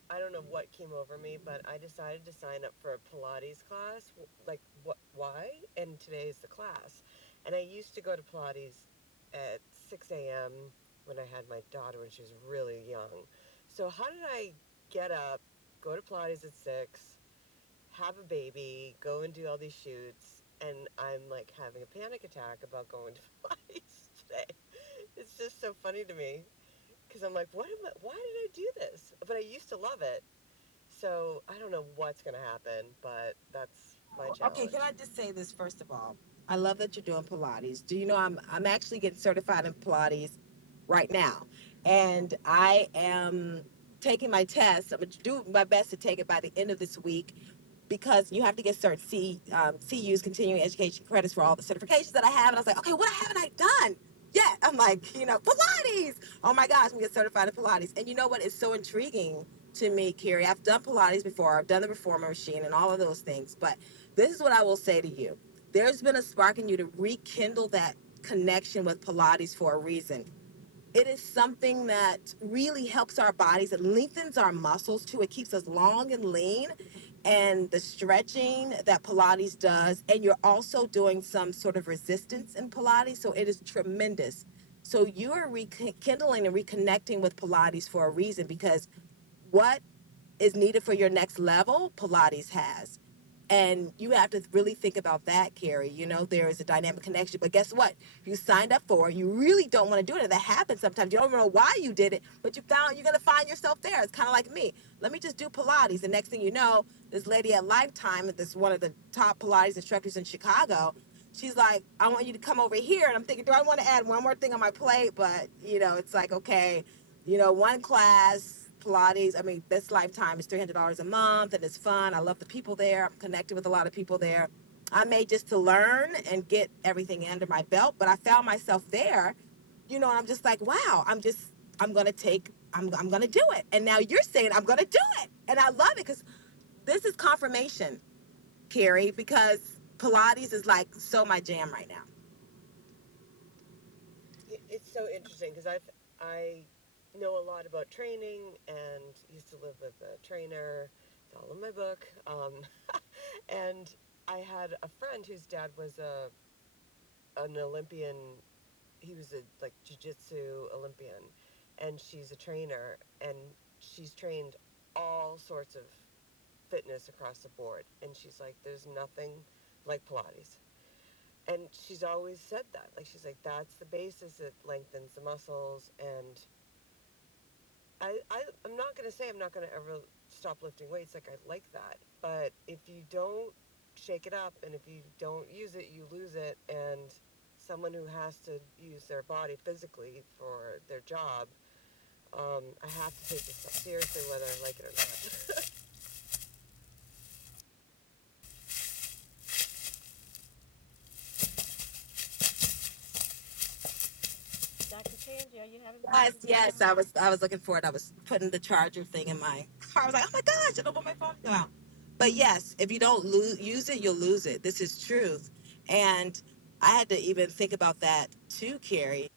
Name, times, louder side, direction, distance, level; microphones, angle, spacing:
voice 1, 0.1-8.8 9.3-10.7 11.1-14.6 14.9-15.4 15.8-17.2 17.9-24.0 24.3-26.8 27.1-30.2 30.9-34.8 144.5-145.8 146.2-146.7 147.1-154.0 154.3-156.3 157.4-158.4 159.0-163.5 163.8-164.6 164.9-166.0 166.7-169.4 169.8-170.5 170.8-176.5 178.0-182.0 182.2-183.5 184.0-187.2 187.6-195.7, right 2 dB, 40° right, 4.6 m, -41 dB
voice 2, 34.1-36.1 36.5-40.3 40.9-43.6 44.0-47.2 48.0-54.0 54.3-59.4 59.7-63.8 64.2-65.4 65.7-67.9 68.2-70.3 70.9-84.4 84.8-88.8 89.5-89.8 90.4-92.9 93.5-102.2 102.5-104.7 105.0-106.8 107.1-110.9 111.3-116.8 117.3-118.5 118.8-124.5 124.9-129.3 129.9-131.4 131.8-132.4 132.7-136.2 136.9-138.0 138.7-139.6 140.0-142.0 206.1-211.7 212.2-215.4 215.9-216.3 216.8-219.3, right 5 dB, 65° right, 0.6 m, -26 dB
sound 1, 192.9-197.6 198.4-200.5 201.1-205.4, left 11 dB, 45° left, 3.2 m, -38 dB
voice 3, 204.9-206.9, left 2 dB, 30° left, 5.8 m, -49 dB
head